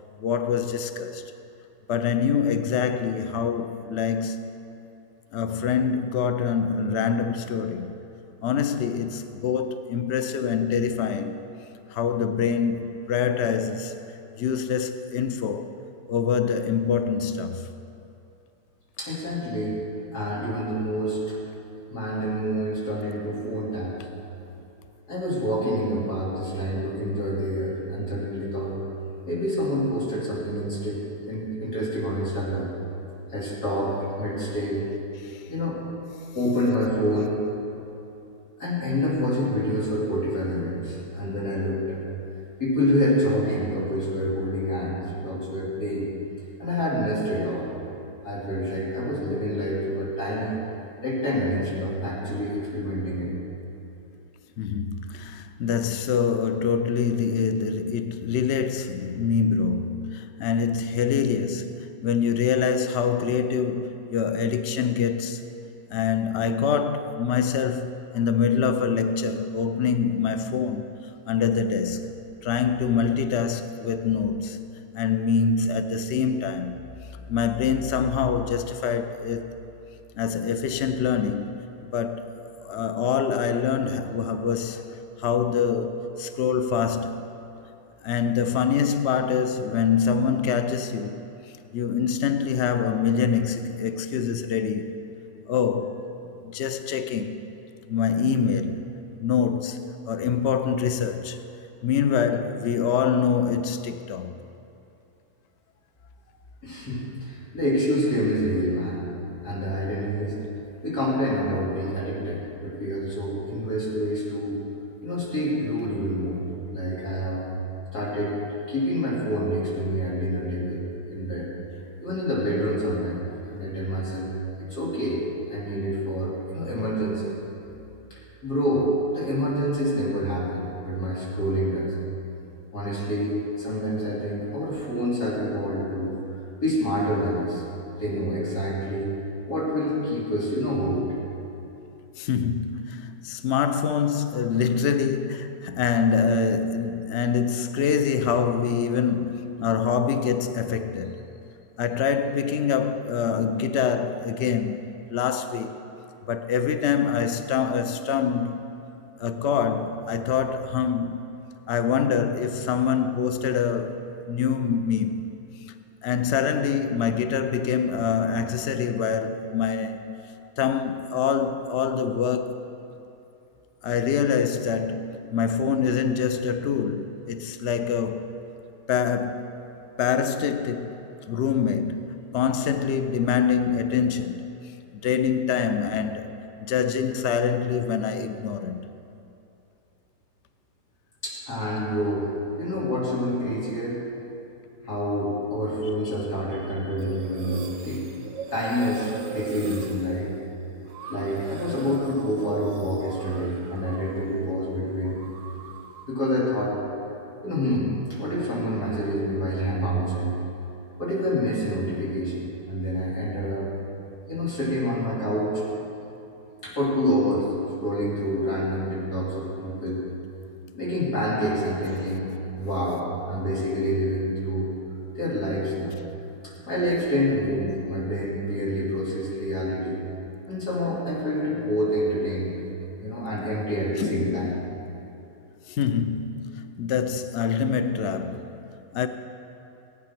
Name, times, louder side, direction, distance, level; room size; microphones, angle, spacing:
voice 1, 0.2-1.2 1.9-4.6 5.3-7.9 8.4-11.4 11.9-14.0 14.3-15.7 16.1-17.7 35.2-35.4 54.6-65.5 65.9-70.9 71.3-72.1 72.4-74.7 74.9-76.8 77.3-79.5 80.1-81.6 81.9-82.3 82.6-87.3 88.0-91.2 91.7-95.0 95.5-96.1 96.4-97.4 97.9-98.9 99.2-101.4 101.8-104.3 142.2-151.2 151.8-155.8 156.3-158.6 159.2-161.2 161.7-165.2 166.0-170.2 170.6-172.7 173.8-178.3 178.9-179.5 180.0-181.0 181.3-184.5 185.0-186.3 186.6-188.9 234.0-234.7 235.7-239.1, left 7 dB, 80° left, 0.6 m, -25 dB
voice 2, 19.0-19.8 20.1-21.4 21.9-23.9 25.1-28.8 29.3-31.0 31.3-32.7 33.3-34.8 35.5-35.8 36.4-37.4 38.6-42.0 42.6-46.1 46.6-47.7 48.2-50.6 51.0-53.3 106.6-109.1 109.4-110.4 110.8-114.5 115.0-116.4 116.7-117.4 117.9-118.3 118.7-120.8 121.1-121.5 122.0-124.3 124.6-125.2 125.5-127.4 128.1-132.0 132.7-136.1 136.6-137.6 138.0-139.1 139.5-141.0 191.2-192.3 192.6-194.0 194.8-198.1 198.5-200.3 201.1-205.2 206.1-206.8 207.4-210.3 211.0-213.7 214.3-215.6 216.6-217.5 217.8-220.0 220.7-222.3 222.5-224.7 225.2-225.9 226.7-230.0 230.5-232.5 233.0-234.5, equal, 55° left, 4.0 m, -27 dB
sound 1, 197.0-204.4 204.6-206.2, right 6 dB, 80° right, 1.7 m, -41 dB
17.0 x 9.1 x 6.0 m
omnidirectional pair, 2.0 m